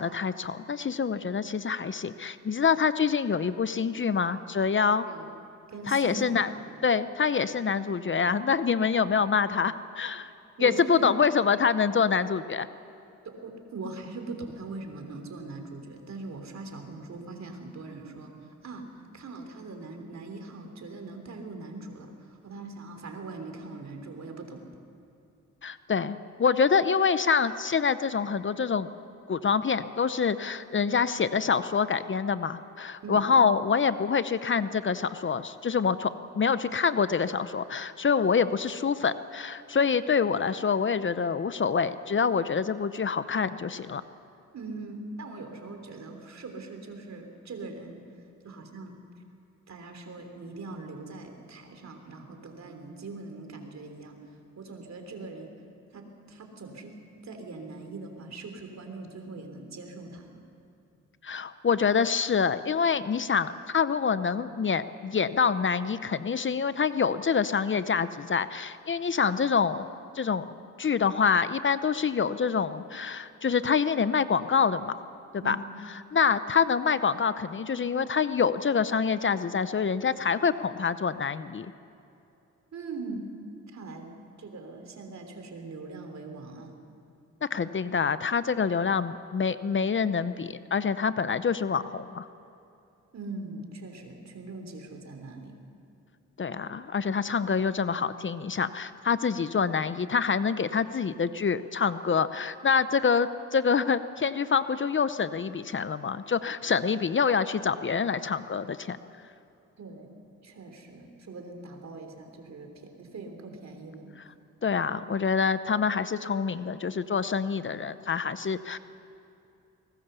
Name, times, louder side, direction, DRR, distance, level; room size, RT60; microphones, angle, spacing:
voice 1, 0.0-5.0 5.9-6.5 6.8-10.3 10.6-12.7 25.6-28.9 29.3-36.1 36.4-44.0 61.2-69.9 70.1-74.9 75.3-75.6 76.1-81.7 87.4-92.3 96.4-109.0 114.6-118.8, left 6 dB, 40° left, 13 dB, 0.8 m, -26 dB
voice 2, 5.7-6.6 10.6-11.1 13.2-18.3 18.6-18.9 19.1-24.6 33.0-33.3 44.5-48.0 48.4-48.9 49.7-54.2 54.6-55.5 55.9-60.4 75.4-75.6 82.7-83.3 83.7-84.1 84.4-86.7 93.1-95.6 109.8-110.1 110.4-114.1, right 3 dB, 65° right, 5 dB, 3.5 m, -41 dB
22.5 x 19.5 x 6.9 m, 2.7 s
cardioid pair, 75°, 30 cm